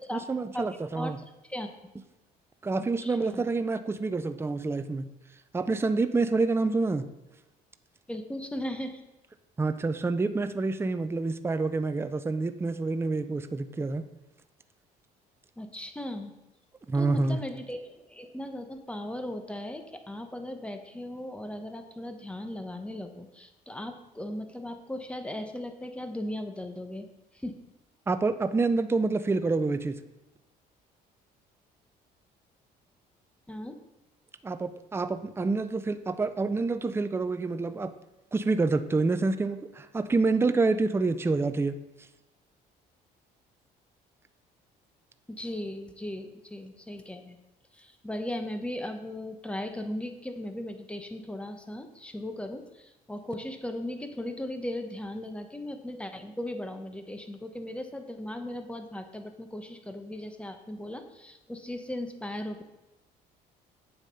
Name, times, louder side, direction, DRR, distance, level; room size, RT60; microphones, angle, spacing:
voice 1, 0.1-1.2 2.6-5.1 5.5-7.0 9.6-14.0 16.9-17.4 28.1-30.0 34.4-37.9 38.3-41.8, right 3 dB, 15° right, 10 dB, 0.6 m, -27 dB
voice 2, 2.8-3.5 8.1-9.0 15.6-16.3 16.9-27.1 27.3-27.6 33.5-33.8 45.3-47.4 47.7-62.7, left 1 dB, 5° left, 7 dB, 1.1 m, -37 dB
8.3 x 7.2 x 5.5 m, 0.99 s
cardioid pair, 110°, 17 cm